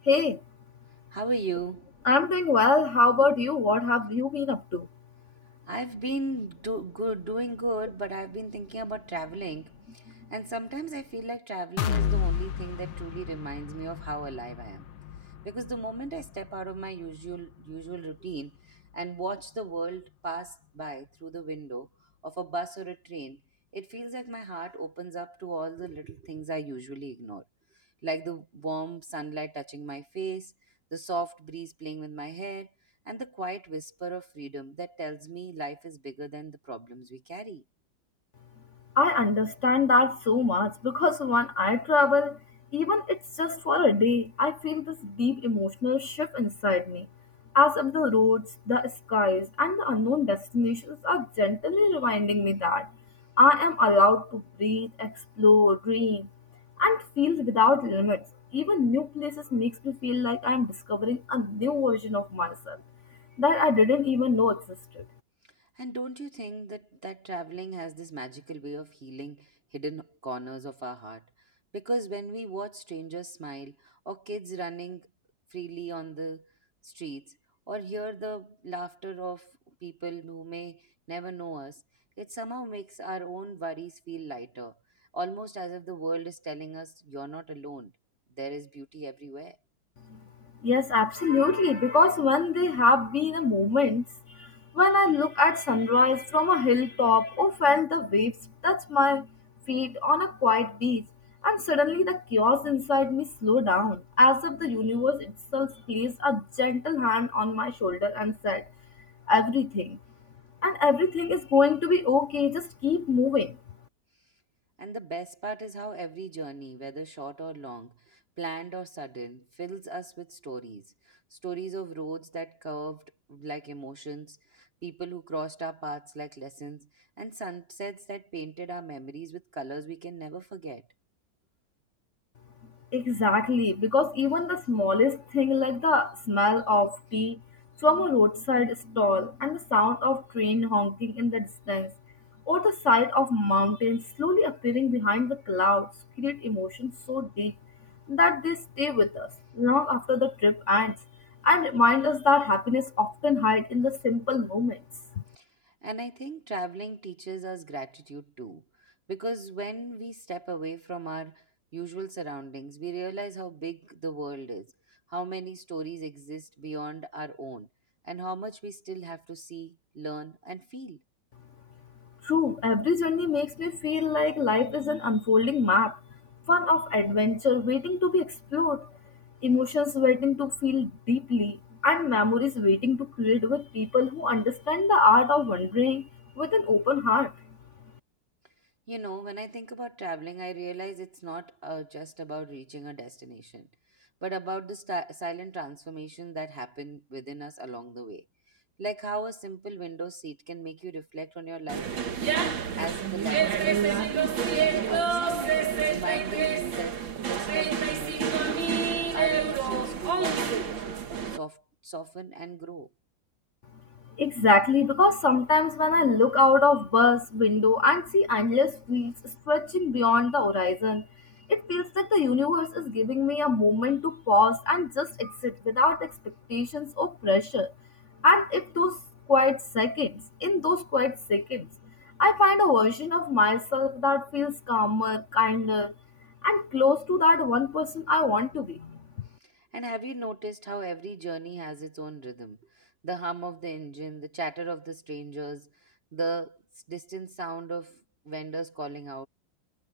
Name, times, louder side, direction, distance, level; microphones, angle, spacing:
voice 1, 0.0-0.4 2.0-4.9 39.0-42.4 42.7-47.1 47.5-52.9 53.4-56.3 56.8-58.3 58.5-62.8 63.4-64.6 64.9-65.0 90.6-94.0 94.4-98.4 98.6-99.3 99.7-101.1 101.4-108.7 109.3-110.0 110.6-113.6 132.9-137.4 137.8-141.9 142.5-145.9 146.2-147.5 148.1-151.0 151.4-154.8 172.2-176.0 176.5-178.9 179.4-186.1 186.4-187.3 214.2-221.1 221.5-227.7 228.2-229.0 229.3-231.7 232.2-235.9 236.4-239.0, left 4 dB, 45° left, 1.3 m, -24 dB
voice 2, 1.1-1.9 5.7-14.8 15.2-21.9 22.2-23.4 23.7-27.4 28.0-30.5 30.9-32.7 33.0-37.6 65.8-71.2 71.7-75.1 75.5-76.5 76.8-77.3 77.7-79.5 79.8-80.8 81.1-81.8 82.2-84.7 85.1-87.9 88.4-89.6 114.8-130.8 155.4-155.5 155.8-161.4 161.7-167.7 168.0-171.0 188.9-193.7 194.0-198.2 198.8-201.9 202.8-204.0 204.5-205.5 205.9-207.0 207.2-208.7 209.1-211.0 211.3-212.9 239.4-246.6 246.9-249.3, right 3 dB, 40° right, 1.2 m, -36 dB
sound 1, 11.8-19.6 20.0-20.1 20.5-20.6, left 8 dB, 75° left, 1.7 m, -34 dB
sound 2, 201.7-211.4, right 7 dB, 80° right, 2.3 m, -27 dB
omnidirectional pair, 2.1 m